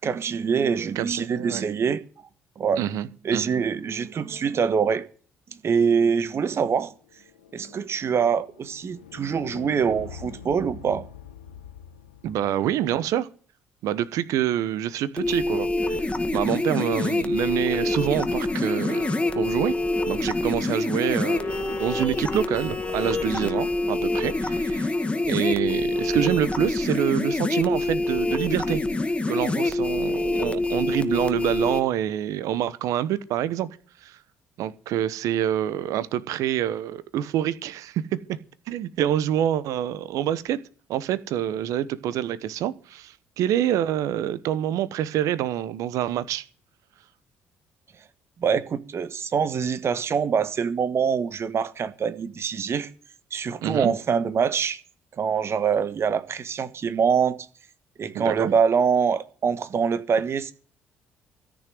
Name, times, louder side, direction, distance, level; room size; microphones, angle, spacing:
voice 1, 0.0-2.0 2.6-2.8 3.2-5.0 5.6-6.9 7.5-11.0 48.4-52.9 53.3-54.8 55.2-57.4 58.0-60.5, right 6 dB, 45° right, 1.4 m, -24 dB
voice 2, 0.9-1.6 2.8-3.5 12.2-13.3 13.8-16.1 16.3-19.8 20.1-25.0 25.3-28.8 29.3-33.7 34.0-34.2 34.6-38.4 38.7-40.6 40.9-46.4 53.6-53.9 58.1-58.5, right 11 dB, 65° right, 1.0 m, -26 dB
sound 1, 7.0-12.5, left 8 dB, 90° left, 1.1 m, -44 dB
sound 2, 15.2-31.8, left 2 dB, 20° left, 2.1 m, -26 dB
Trumpet, 18.4-27.1, left 5 dB, 35° left, 2.2 m, -45 dB
14.0 x 6.3 x 9.4 m
hypercardioid pair, 50°, 6 cm